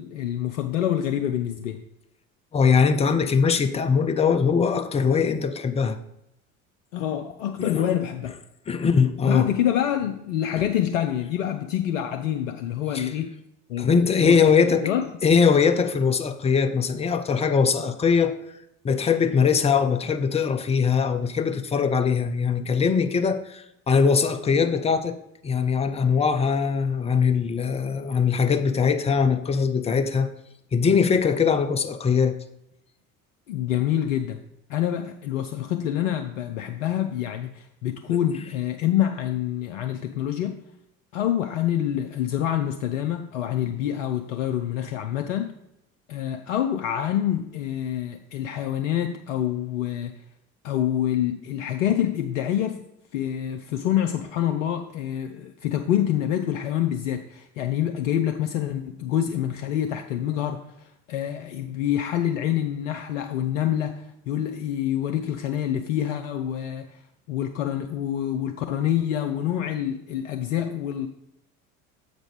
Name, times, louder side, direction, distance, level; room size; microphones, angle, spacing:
voice 1, 0.0-1.8 6.9-8.4 9.2-13.4 13.7-15.1 33.5-34.4 34.7-40.6 41.1-45.5 46.1-50.2 50.6-52.8 53.1-67.0 67.3-71.1, left 11 dB, 65° left, 0.6 m, -26 dB
voice 2, 2.5-6.0 7.6-7.9 8.7-9.5 12.9-13.1 13.8-14.9 15.2-18.3 18.8-25.2 25.4-30.3 30.7-32.4, left 6 dB, 15° left, 0.5 m, -21 dB
7.3 x 5.2 x 4.8 m
figure-of-eight pair, 65°, 42 cm